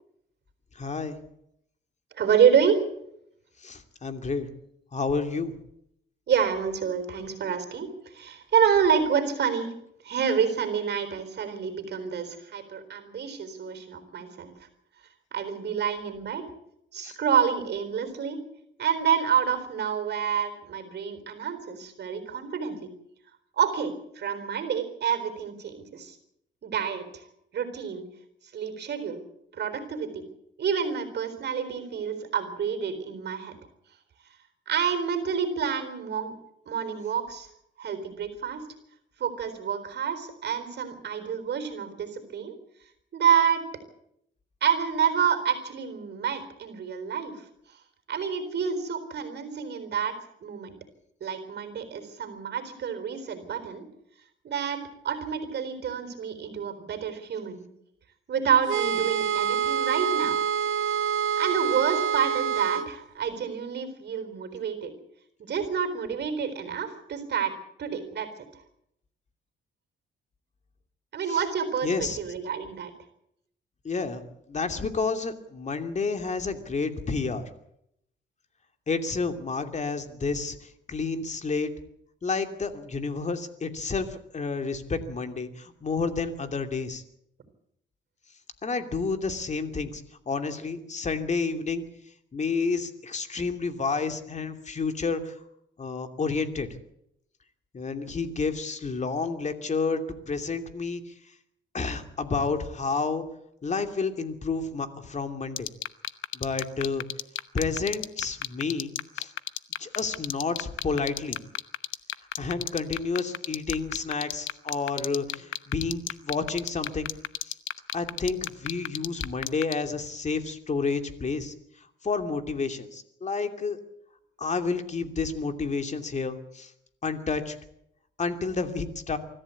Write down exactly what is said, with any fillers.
Hi, How are you doing? I'm great. How are you? Yeah, I'm also good. Thanks for asking. You know, like what's funny? Every Sunday night, I suddenly become this hyper ambitious version of myself. I will be lying in bed, scrolling aimlessly, and then out of nowhere, my brain announces very confidently, okay, from Monday, everything changes. Diet, routine, sleep schedule, productivity, even my personality feels upgraded in my head. I mentally plan mon- morning walks, healthy breakfast, focused work hours, and some ideal version of discipline that I will never actually met in real life. I mean, it feels so convincing in that moment. Like Monday is some magical reset button that automatically turns me into a better human without me doing anything right now. And the worst part is that I genuinely feel motivated. Just not motivated enough to start today. That's it. I mean, what's your perspective Yes, regarding that? yeah, that's because Monday has a great P R. It's uh, marked as this clean slate, like the universe itself uh, respect Monday more than other days. And I do the same things. Honestly, Sunday evening me is extremely wise and future uh, oriented. And he gives long lecture to present me about how life will improve mo- from Monday, but uh, presents me just nods politely and continues eating snacks or uh, being watching something. I think we use Monday as a safe storage place for motivations. Like uh, I will keep these motivations here untouched until the week starts.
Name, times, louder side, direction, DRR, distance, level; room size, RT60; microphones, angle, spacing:
voice 1, 0.8-1.2 3.6-4.5 4.9-5.5 17.0-17.2 71.3-71.4 71.8-72.2 73.8-74.2 74.5-77.4 78.9-81.7 82.2-87.0 88.6-91.8 92.3-95.3 95.8-96.7 97.7-100.0 100.3-101.0 101.7-103.2 103.6-105.7 106.3-107.0 107.5-109.3 109.8-111.4 112.4-117.1 117.5-117.6 117.9-121.5 122.0-123.8 124.4-126.7 127.0-127.6 128.2-129.2, left 4 dB, 35° left, 7 dB, 2.8 m, -30 dB
voice 2, 2.2-2.8 6.3-9.7 10.0-14.5 15.3-16.4 16.9-18.4 18.8-22.9 23.6-26.2 26.6-27.2 27.5-28.0 28.5-29.2 29.5-30.2 30.6-33.6 34.7-36.4 36.7-37.5 37.8-38.6 39.2-42.5 43.1-43.6 44.6-47.4 48.1-50.2 50.4-50.7 51.2-53.9 54.4-57.6 58.3-60.4 61.4-64.9 65.4-67.5 67.8-68.5 71.1-72.9, right 7 dB, 60° right, 9 dB, 4.1 m, -28 dB
sound 1, 58.7-62.9, right 8 dB, 85° right, 1.7 m, -26 dB
sound 2, 105.6-119.7, left 13 dB, 80° left, 1.0 m, -30 dB
24.5 x 14.5 x 8.5 m, 0.77 s
cardioid pair, 90°, 20 cm